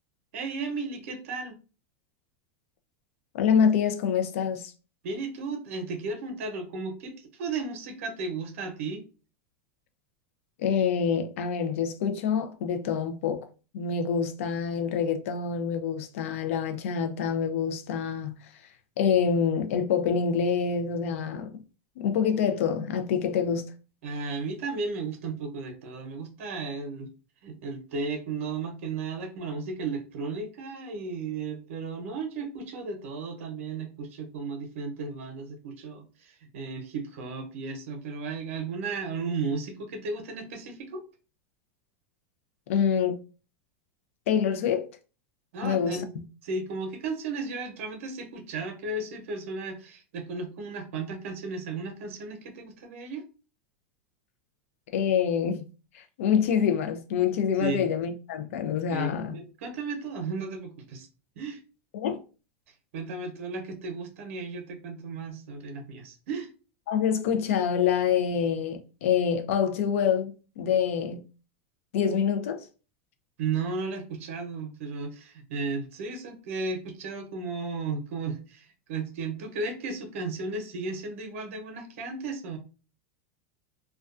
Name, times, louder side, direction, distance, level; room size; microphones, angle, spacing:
voice 1, 0.3-1.6 5.0-9.0 24.0-27.1 27.4-41.0 45.5-46.1 46.4-53.2 57.6-57.8 58.9-61.1 61.4-61.6 62.9-66.5 73.4-82.6, right 4 dB, 75° right, 0.7 m, -34 dB
voice 2, 3.3-4.7 10.6-13.5 13.7-18.3 19.0-21.6 22.0-23.7 42.7-43.2 44.3-44.9 45.6-46.2 54.9-55.6 55.9-59.3 61.9-62.2 66.9-71.2 71.9-72.7, left 7 dB, 75° left, 0.4 m, -26 dB
2.2 x 2.2 x 2.4 m
supercardioid pair, 155°, 7 cm